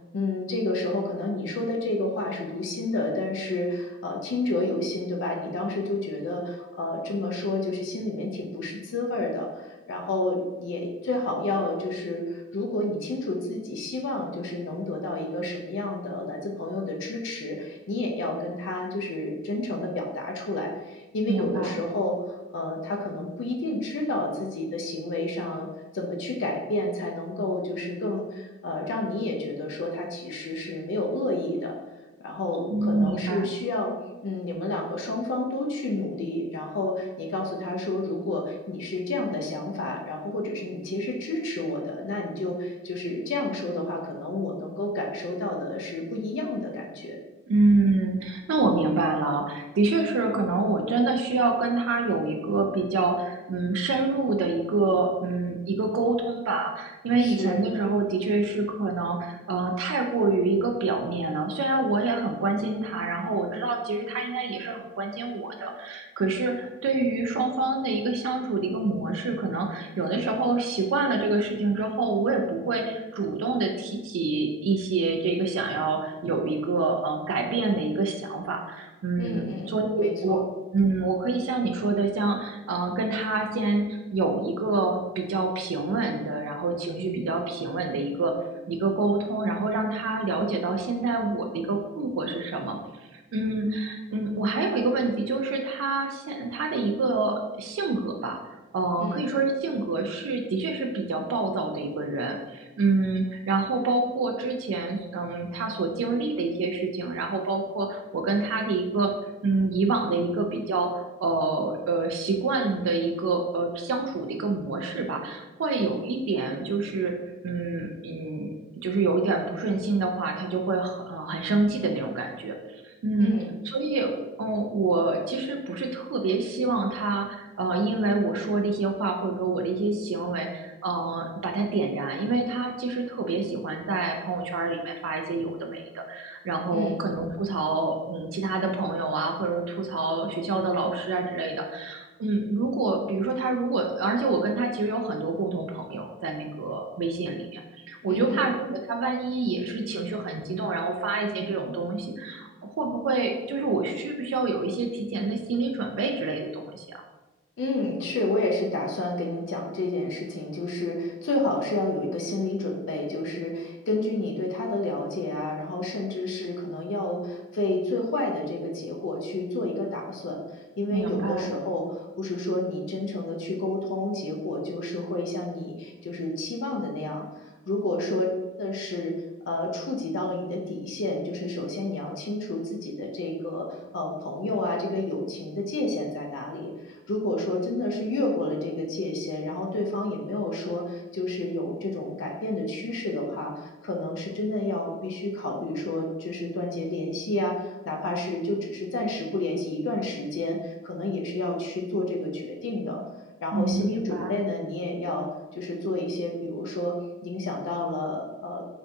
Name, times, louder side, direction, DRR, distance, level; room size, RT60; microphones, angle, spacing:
voice 1, 0.1-25.7 25.9-31.7 32.2-33.9 34.2-47.2 57.2-57.6 79.2-80.4 99.0-99.2 123.2-123.5 136.7-137.0 148.1-148.4 157.6-177.2 177.7-178.3 178.6-179.1 179.5-203.0 203.4-207.0 207.2-208.6, left 2 dB, 65° left, 1 dB, 0.4 m, -30 dB
voice 2, 21.3-21.7 32.7-33.5 47.5-80.4 80.7-88.3 88.7-92.8 93.1-98.4 98.7-109.1 109.4-117.2 117.4-118.5 118.8-123.3 123.6-147.6 147.9-157.0 170.9-171.5 203.5-204.4, right 3 dB, 85° right, 4 dB, 0.4 m, -27 dB
3.3 x 2.5 x 2.6 m, 1.1 s
head